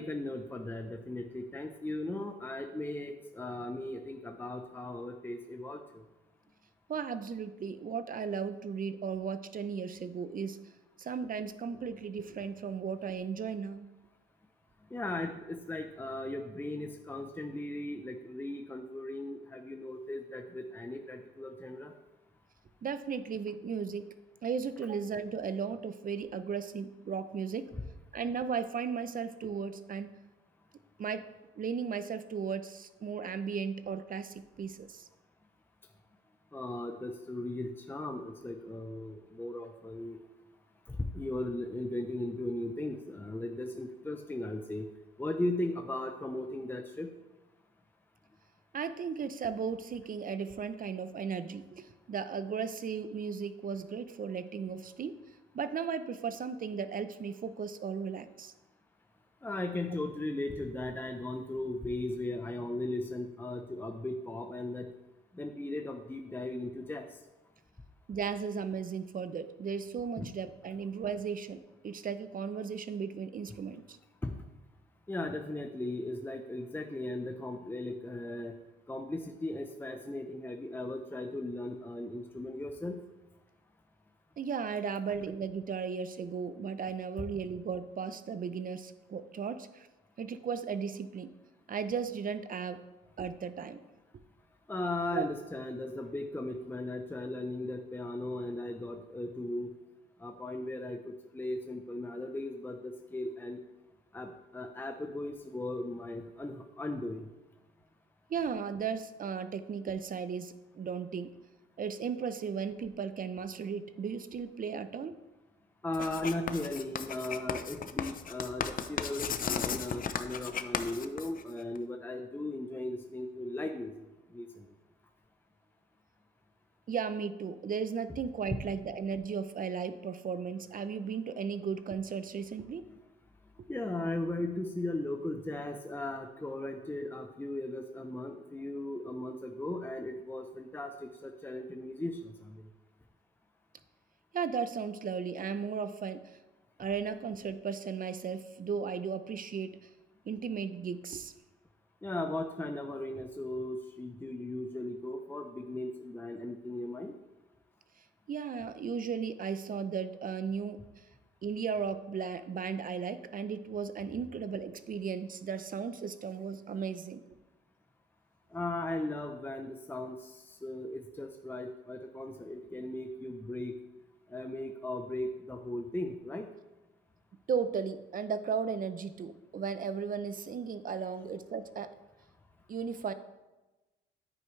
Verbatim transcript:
can note for that. Definitely. Thanks. You know, uh, it makes uh, me think about how our tastes evolve too. Oh, absolutely. What I loved to read or watch ten years ago is sometimes completely different from what I enjoy now. Yeah, it, it's like uh, your brain is constantly like reconfiguring. Have you noticed that with any particular genre? Definitely with music. I used to listen to a lot of very aggressive rock music, and now I find myself towards and my leaning myself towards more ambient or classic pieces. Uh, that's the real charm. It's like uh, more often you are getting into new things. Uh, like that's interesting, I'll say. What do you think about promoting that shift? I think it's about seeking a different kind of energy. The aggressive music was great for letting off steam, but now I prefer something that helps me focus or relax. I can totally relate to that. I gone through a phase where I only listened uh, to upbeat pop and that then period of deep diving into jazz. Jazz is amazing for that. There's so much depth and improvisation. It's like a conversation between instruments. Yeah, definitely. It's like exactly, and the comp- like uh, complicity is fascinating. Have you ever tried to learn an instrument yourself? Yeah, I dabbled in the guitar years ago, but I never really got past the beginner's chords. It requires a discipline. I just didn't have at the time. Uh, I understand. That's the big commitment. I tried learning that piano, and I got uh, to a point where I could play simple melodies, but the scale and ap- uh, apagoes were my un- undoing. Yeah, that's uh, technical side is daunting. It's impressive when people can master it. Do you still play at all? Uh, not really. Uh, it's the uh, festival uh, in a corner of my living room, and but I do enjoy listening to live music recently. Yeah, me too. There is nothing quite like the energy of a live performance. Have you been to any good concerts recently? Yeah, I went to see a local jazz uh, curated a few years a month, few a months ago, and it was fantastic. Such talented musicians, I mean. Yeah, that sounds lovely. I am more of an arena concert person myself, though I do appreciate intimate gigs. Yeah, what kind of arena so she do you usually go for? Big names band, anything in your mind? Yeah, usually I saw that uh, new India rock bla- band I like, and it was an incredible experience. Their sound system was amazing. Uh, I love when the sounds uh, is just right at a concert. It can make you break, uh, make or break the whole thing, right? Totally, and the crowd energy too. When everyone is singing along, it's such a unifying.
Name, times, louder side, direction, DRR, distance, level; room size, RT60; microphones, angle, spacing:
voice 1, 0.0-5.8 14.9-21.9 36.5-40.2 40.9-44.9 45.2-47.1 59.4-64.9 65.3-67.0 70.2-70.3 74.2-74.4 75.1-78.5 78.9-83.0 94.7-99.7 100.2-103.6 104.1-107.3 115.8-123.9 124.3-124.6 133.7-142.7 152.0-157.1 168.5-173.7 174.3-176.5, left 1 dB, 10° left, 4 dB, 0.7 m, -37 dB
voice 2, 6.9-10.6 11.0-13.9 22.8-24.1 24.4-27.7 28.1-30.1 31.0-31.3 31.6-35.1 48.7-55.2 55.5-58.5 68.1-71.6 71.8-74.0 84.4-89.9 90.2-91.3 91.7-92.9 93.2-93.8 95.1-95.3 108.3-111.3 111.8-115.2 126.9-132.8 144.3-146.4 146.8-149.9 150.2-151.3 158.3-161.0 161.4-167.2 177.5-181.9 182.7-183.1, right 6 dB, 45° right, 12 dB, 0.7 m, -36 dB
Writing, 115.9-121.8, left 7 dB, 45° left, 0.7 m, -35 dB
10.0 x 8.9 x 3.3 m, 1.1 s
cardioid pair, 90°, 20 cm